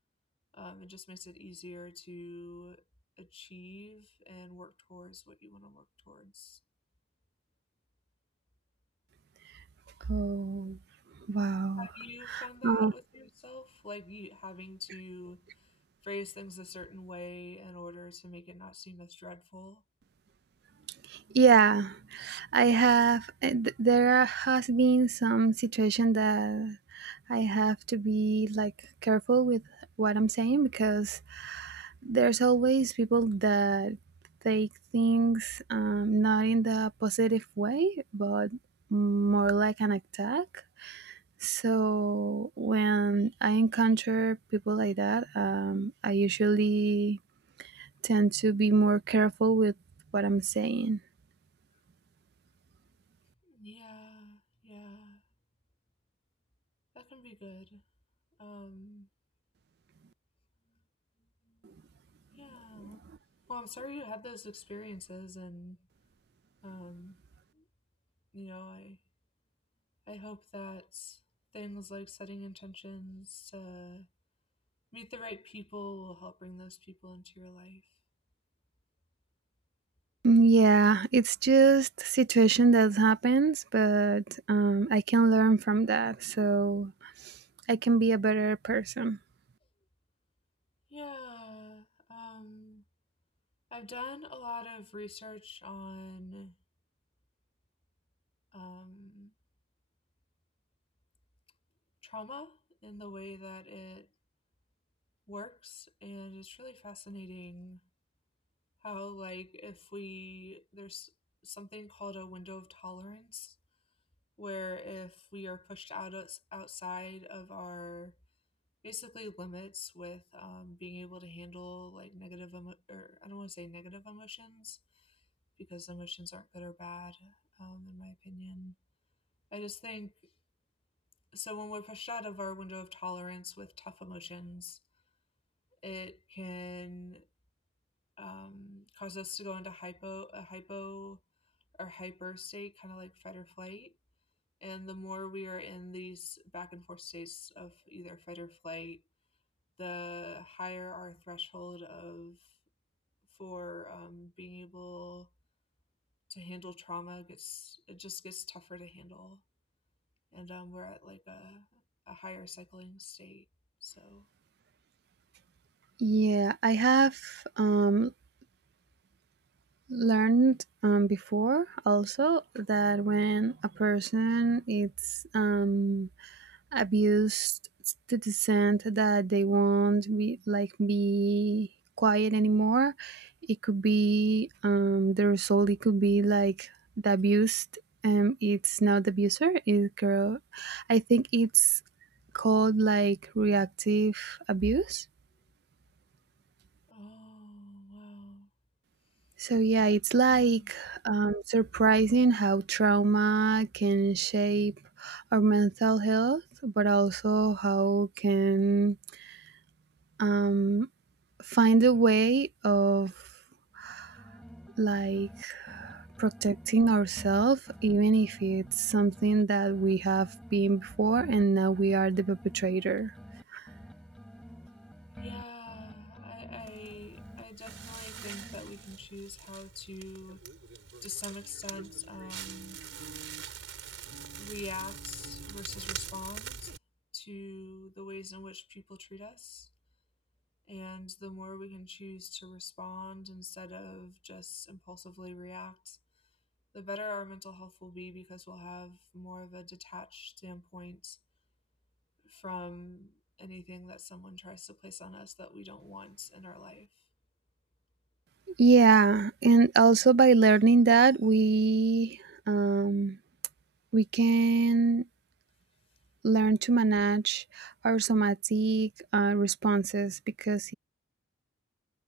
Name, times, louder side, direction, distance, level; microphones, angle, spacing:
voice 1, 0.5-2.8 3.2-6.6 11.8-15.5 16.0-19.8 53.4-55.2 56.9-57.8 58.4-59.1 60.7-60.8 61.2-61.9 62.3-63.0 63.5-65.8 66.6-67.2 67.5-67.6 68.3-69.0 70.1-71.2 71.5-74.1 74.9-77.8 90.9-92.8 93.7-96.6 98.5-99.3 102.0-104.1 105.3-107.8 108.8-111.1 111.4-113.5 114.4-118.1 118.8-124.8 125.6-128.8 129.5-130.1 131.3-134.8 135.8-137.3 138.2-141.2 141.8-144.0 144.6-149.0 149.8-152.4 153.4-155.3 156.3-159.4 160.3-163.5 163.8-164.3 195.3-195.5 196.9-198.5 200.3-200.7 215.7-215.8 216.1-216.2 225.2-230.4 231.0-232.8 234.4-236.7 237.1-239.7 240.7-246.0 246.7-251.2 252.2-256.9, left 3 dB, 30° left, 4.5 m, -45 dB
voice 2, 10.1-10.8 11.3-11.9 12.3-12.9 21.1-28.7 29.0-29.6 30.0-34.0 34.4-38.6 38.9-40.5 40.8-41.1 41.4-47.2 48.0-49.7 50.1-51.0 80.2-87.3 87.7-89.2 166.0-168.1 169.9-174.9 175.3-176.1 176.7-177.5 178.1-181.7 182.0-183.3 183.6-186.7 187.0-187.6 188.0-191.7 192.3-195.0 199.4-209.4 210.2-210.9 211.5-213.1 213.8-214.2 214.8-223.1 223.5-223.6 258.6-263.2 263.9-265.0 266.2-270.7, right 4 dB, 55° right, 0.4 m, -25 dB
sound 1, 213.8-215.4 215.7-219.4 219.7-223.4 223.7-227.4 227.7-229.1, equal, ahead, 2.6 m, -49 dB
Crackle, 226.6-236.8, right 7 dB, 75° right, 4.6 m, -44 dB
head